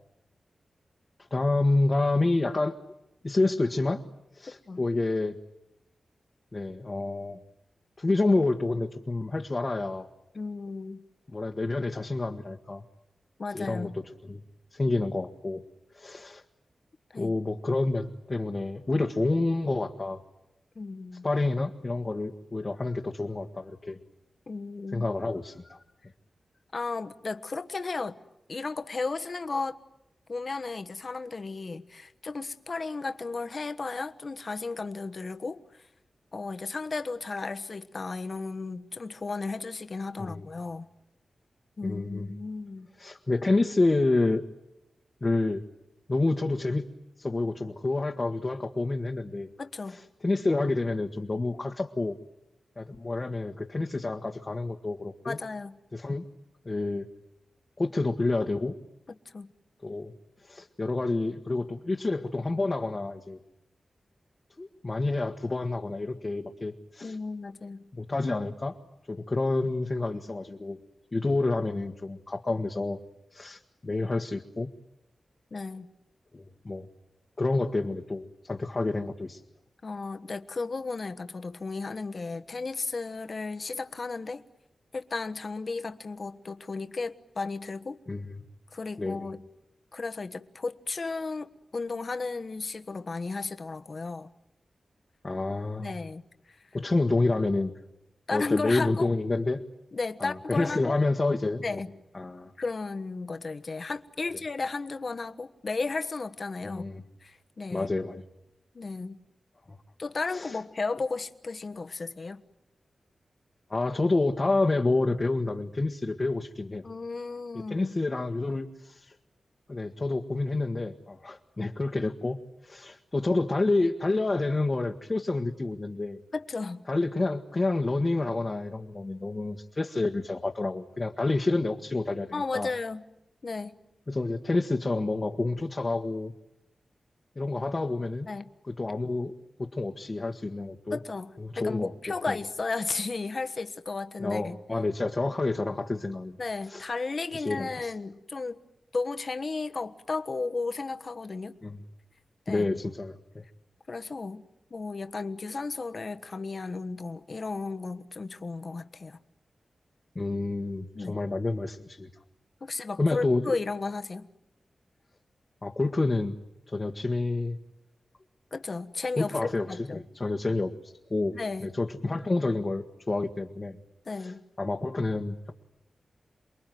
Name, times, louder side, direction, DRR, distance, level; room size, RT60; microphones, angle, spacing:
voice 1, 1.3-2.8 3.2-4.0 4.4-5.4 6.5-7.4 8.0-10.1 11.3-12.8 13.5-13.9 14.2-14.4 14.7-15.6 16.0-16.4 17.1-20.2 21.2-24.0 24.9-25.8 40.2-40.4 41.8-42.3 43.0-44.4 45.2-45.6 46.1-46.9 47.2-49.5 50.2-52.1 52.8-55.4 55.9-56.2 56.6-57.1 57.8-58.7 59.8-60.1 60.5-63.4 64.6-67.2 67.9-68.8 69.1-70.8 71.1-73.0 73.3-74.7 76.3-76.9 77.4-79.4 88.1-88.4 89.0-89.3 95.2-95.9 96.7-97.7 98.3-99.6 100.2-101.8 102.1-102.5 106.6-107.0 107.7-108.2 110.3-110.6 113.7-116.8 117.5-119.1 119.7-122.4 122.6-126.2 126.9-132.7 134.1-136.3 137.3-138.3 138.7-141.0 141.4-141.9 142.3-142.4 144.2-146.4 146.7-146.9 147.3-147.9 151.6-151.8 152.5-153.4 160.1-162.1 163.0-163.6 165.6-166.4 166.7-167.6 169.2-170.7 171.1-173.8 174.2-174.3 174.6-175.5, left 2 dB, 30° left, 1 dB, 1.5 m, -28 dB
voice 2, 10.3-11.0 13.4-14.0 14.9-15.0 17.1-17.3 20.7-21.3 24.5-25.1 26.7-28.2 28.5-29.8 30.3-35.8 36.3-40.9 41.8-42.9 49.6-50.0 55.2-55.8 59.2-59.5 67.0-67.8 75.5-75.9 79.8-84.4 84.9-88.0 88.7-89.4 89.9-94.3 95.8-96.2 98.3-99.1 99.9-101.0 101.6-101.9 102.6-106.9 107.2-107.9 108.7-109.2 110.0-112.4 116.8-118.0 126.3-126.8 132.3-133.1 133.4-133.7 138.3-138.5 140.9-144.6 146.4-148.6 148.9-151.6 152.5-152.7 153.9-154.4 154.7-159.2 160.9-161.2 162.6-164.3 168.5-170.0 171.3-171.7 174.0-174.4, left 3 dB, 45° left, 8 dB, 1.3 m, -34 dB
28.5 x 22.0 x 9.3 m, 0.89 s
wide cardioid pair, 120°, 0 cm